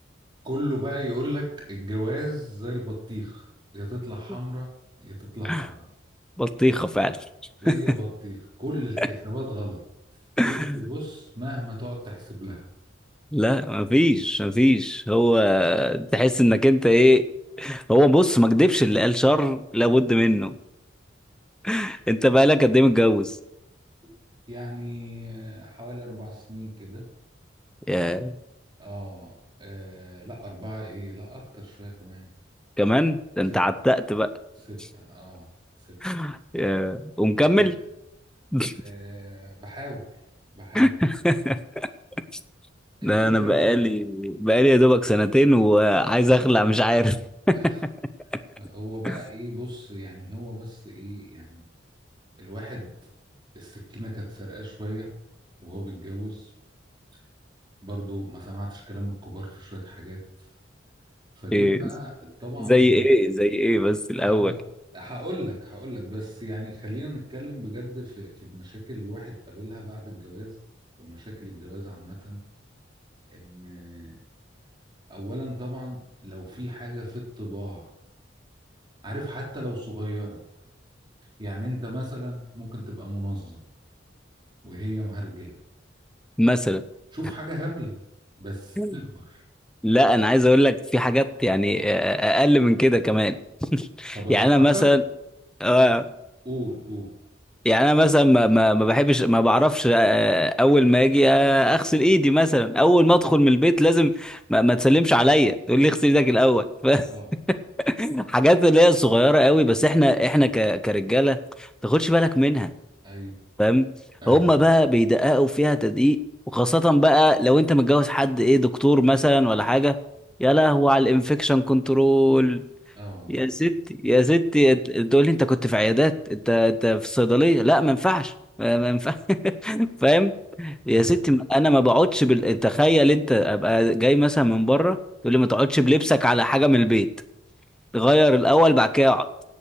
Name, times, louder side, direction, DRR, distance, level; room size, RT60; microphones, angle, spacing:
voice 1, 0.4-3.5 3.7-4.7 5.0-5.9 7.6-9.8 10.4-12.6 24.0-24.2 24.5-27.0 28.8-32.3 33.4-33.6 34.6-35.5 35.8-36.0 37.4-37.8 38.5-40.0 40.5-40.9 43.0-43.8 47.5-47.8 48.6-51.6 52.4-52.9 53.5-55.1 55.6-56.5 57.8-60.5 61.4-63.1 64.2-64.6 64.9-70.6 71.0-72.4 73.3-74.2 75.1-77.9 79.0-80.4 81.4-83.6 84.6-85.5 87.1-88.0 88.4-89.4 94.1-94.9 96.4-97.1 107.1-107.3 113.0-113.4 114.2-114.5 123.0-123.3 130.9-131.3, equal, 25° right, -3 dB, 3.8 m, -35 dB
voice 2, 6.4-7.2 7.7-7.8 9.0-9.1 10.4-10.8 13.3-17.2 17.6-20.5 21.6-23.3 27.9-28.3 32.8-34.3 36.0-37.8 38.5-38.7 40.7-41.9 43.0-47.2 47.5-47.6 49.0-49.1 61.5-61.8 62.6-64.5 86.4-86.8 88.8-89.0 89.8-93.4 93.7-95.0 95.6-96.0 97.6-107.0 107.9-111.4 111.8-112.7 113.6-113.9 114.3-116.2 116.5-119.9 120.4-122.6 123.3-128.3 128.6-129.4 129.6-130.3 130.6-135.0 135.2-137.1 137.9-139.3, equal, 5° left, 11 dB, 0.7 m, -19 dB
16.5 x 8.5 x 6.4 m, 0.87 s
head